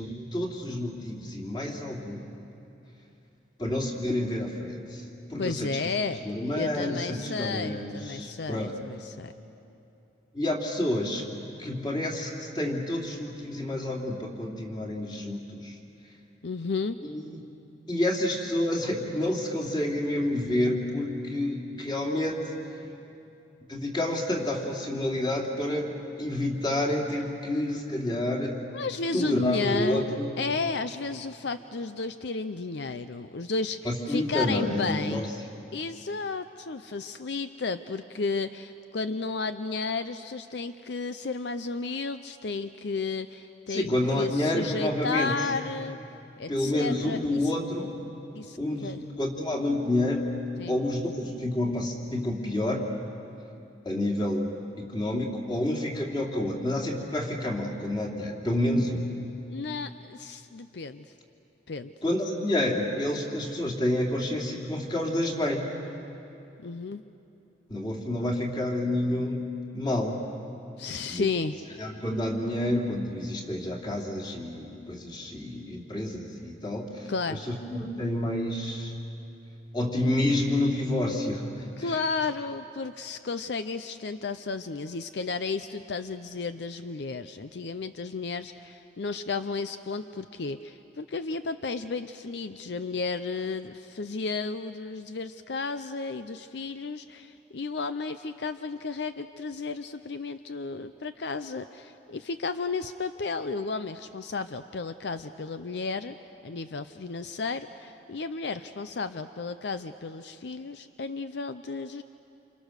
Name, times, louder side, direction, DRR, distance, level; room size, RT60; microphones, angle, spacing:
voice 1, 0.0-2.2 3.6-5.0 5.3-5.7 6.2-8.8 10.3-11.2 11.6-15.7 17.0-17.4 17.9-22.5 23.7-25.9 26.2-28.6 29.1-30.3 33.8-35.3 43.7-45.4 46.5-47.9 48.6-50.3 50.7-52.9 53.8-59.0 62.0-65.7 67.7-70.2 71.1-71.3 71.8-78.9 79.7-82.0, left 1 dB, 25° left, -1 dB, 3.0 m, -29 dB
voice 2, 5.4-6.2 6.5-9.3 16.4-17.0 28.7-33.8 34.1-35.3 35.7-46.0 46.4-47.5 48.3-49.0 50.6-50.8 59.5-61.1 61.7-61.9 66.6-67.0 70.8-71.6 77.1-77.4 81.8-106.2 106.4-112.0, left 4 dB, 70° left, 11 dB, 0.6 m, -33 dB
28.5 x 28.0 x 6.6 m, 2.8 s
head